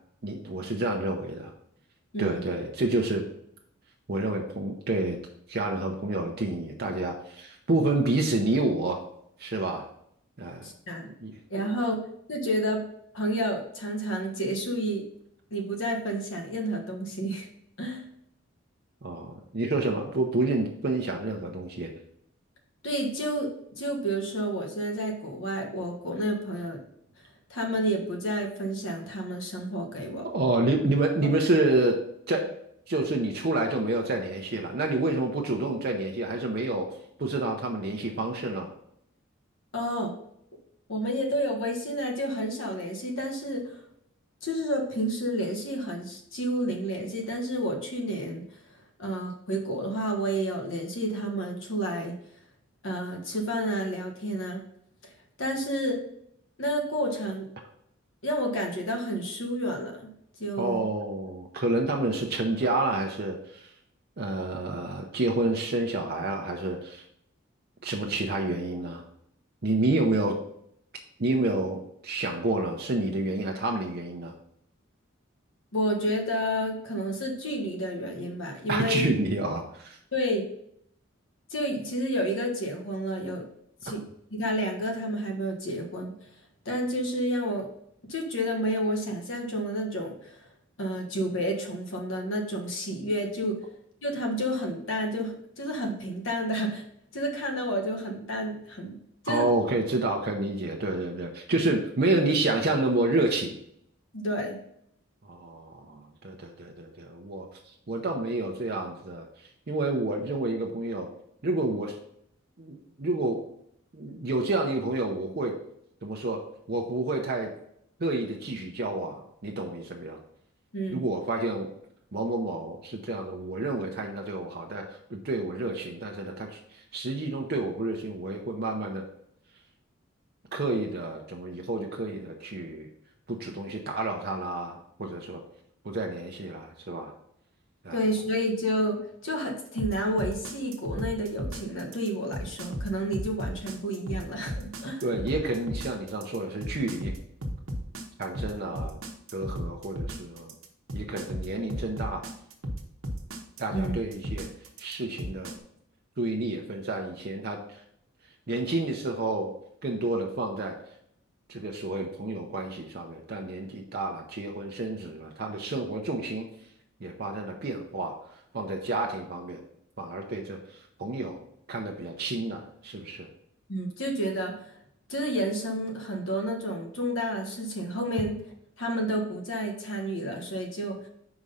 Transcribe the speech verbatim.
你我是这样认为的，对对，这就是我认为朋对家人和朋友的定义，大家不分彼此你我，是吧？啊、嗯，然后就觉得朋友常常结束于你不再分享任何东西。哦，你说什么？不不认分享任何东西？对，就就比如说我现在在国外，我国内的朋友他们也不再分享他们生活给我。哦，你你们你们是在就是你出来就没有再联系了？那你为什么不主动再联系？还是没有不知道他们联系方式呢？哦，我们也都有微信啊，就很少联系，但是就是说平时联系很几乎零联系。但是我去年，呃，回国的话，我也有联系他们出来，呃，吃饭啊，聊天啊。但是那个过程让我感觉到很疏远了，就哦，可能他们是成家了，还是呃结婚生小孩啊，还是什么其他原因呢？你你有没有你有没有想过呢？是你的原因还是他们的原因呢？我觉得可能是距离的原因吧，因啊，距为离啊，对，就其实有一个结婚了，有其其他两个他们还没有结婚，但就是让我就觉得没有我想象中的那种，呃，久别重逢的那种喜悦，就就他们就很淡，就就是很平淡的，就是看到我就很淡，很就是哦，可以知道，可以理解，对对对，就是没有你想象那么热情。对，哦，对对对对对，我我倒没有这样子的，因为我认为一个朋友，如果我是如果有这样的一个朋友，我会怎么说？我不会太乐意的继续交往，你懂我意思没有？如果嗯我发现某某某是这样的，我认为他应该对我好，但对我热情，但是呢，他实际中对我不热情，我也会慢慢的刻意的怎么以后就刻意的去不主动去打扰他啦，或者说不再联系啦，是吧？对，啊，所以就就很挺难维系国内的友情的，对于我来说，可能你就完全不一样了。对，也可能像你这样说的是距离产生了隔阂，或者是也可能年龄增大，大家对嗯一些事情的注意力也分散。以前他年轻的时候更多的放在这个所谓朋友关系上面，但年纪大了，结婚生子了，他的生活重心也发生了变化，放在家庭方面，反而对这朋友看得比较轻了，是不是？嗯，就觉得就是人生很多那种重大的事情，后面他们都不再参与了，所以就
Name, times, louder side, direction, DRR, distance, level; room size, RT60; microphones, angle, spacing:
voice 1, 0.2-1.5 2.2-3.2 4.1-5.2 5.5-9.0 9.4-9.8 10.4-10.7 11.0-11.4 19.0-21.9 30.2-32.0 32.3-32.5 32.9-36.9 37.2-38.7 60.6-63.7 64.2-67.0 67.8-69.0 69.6-70.4 71.2-74.3 78.7-80.0 99.3-103.6 105.2-107.5 107.9-111.1 111.4-112.0 112.6-113.4 113.9-115.5 116.0-116.4 116.7-117.5 118.0-120.2 120.9-121.7 122.1-124.8 125.1-126.6 126.9-129.0 130.5-132.9 133.3-135.4 135.8-137.1 137.8-138.0 145.0-147.1 148.2-149.0 149.3-150.5 150.9-152.3 153.6-154.5 154.8-155.5 156.2-157.8 158.5-159.5 159.8-160.8 161.5-166.5 167.0-168.2 168.5-169.6 170.0-170.6 171.0-171.4 171.7-173.3, right 2 dB, 50° right, 1 dB, 0.7 m, -29 dB
voice 2, 2.1-2.4 10.6-11.1 11.5-12.0 12.3-12.8 13.1-15.0 15.5-17.5 17.8-18.0 22.8-26.8 27.5-30.3 31.2-31.3 39.7-40.1 40.9-43.6 44.4-48.4 49.0-52.2 52.8-54.6 55.4-56.0 56.6-57.5 58.2-60.1 60.4-60.9 75.7-79.1 80.1-80.4 81.5-83.5 83.8-84.0 84.3-86.1 86.6-87.7 88.1-90.4 90.8-93.6 94.0-96.8 97.1-99.0 99.2-99.5 104.1-104.6 120.7-121.0 137.9-139.0 139.2-145.0 153.7-153.9 173.7-174.6 175.1-178.4 178.8-181.1, equal, 70° left, 2 dB, 1.4 m, -30 dB
sound 1, 139.8-155.5, equal, 85° right, 1.0 m, -34 dB
5.2 x 4.9 x 5.5 m, 0.72 s
head